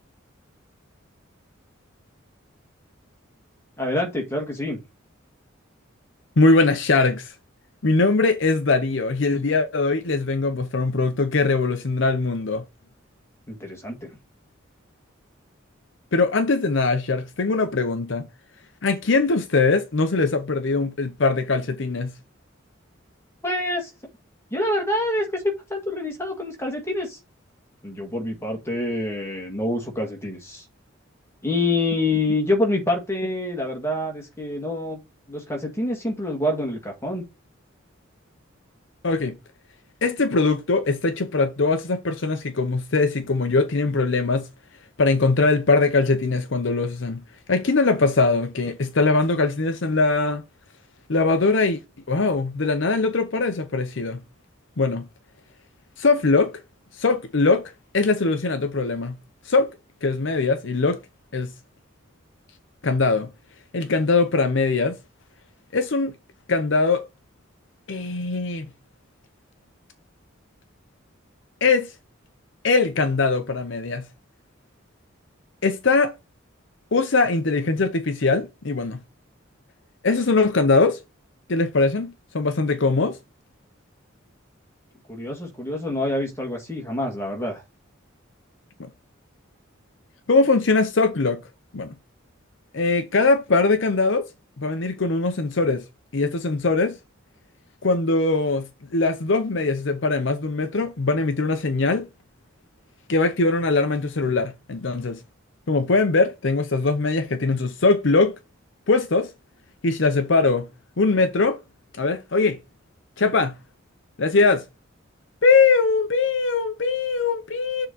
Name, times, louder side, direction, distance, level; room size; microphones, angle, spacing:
voice 1, 3.8-4.8 13.5-14.1 23.4-23.9 24.5-27.2 27.8-30.7 31.4-35.0 35.3-37.2 85.1-87.6, left 1 dB, 15° left, 1.8 m, -26 dB
voice 2, 6.4-7.3 7.8-12.6 16.1-18.3 18.8-22.1 39.0-39.3 40.0-44.5 45.0-47.2 47.5-50.4 51.1-51.8 52.1-54.2 54.8-55.1 56.0-56.6 57.0-59.1 59.5-59.7 60.0-61.0 61.3-61.5 62.8-63.3 63.7-65.0 65.7-66.1 66.5-67.0 67.9-68.7 71.6-71.9 72.6-74.0 75.6-76.1 76.9-79.0 80.0-81.0 81.5-83.2 90.3-91.4 91.7-91.9 92.7-94.3 94.6-95.8 96.1-97.0 97.8-102.1 103.1-105.2 105.7-108.3 108.9-109.3 109.8-110.7 111.0-111.6 111.9-112.6 113.2-113.5 114.2-114.6 115.4-117.9, left 3 dB, 60° left, 0.7 m, -21 dB
6.8 x 3.8 x 4.0 m
head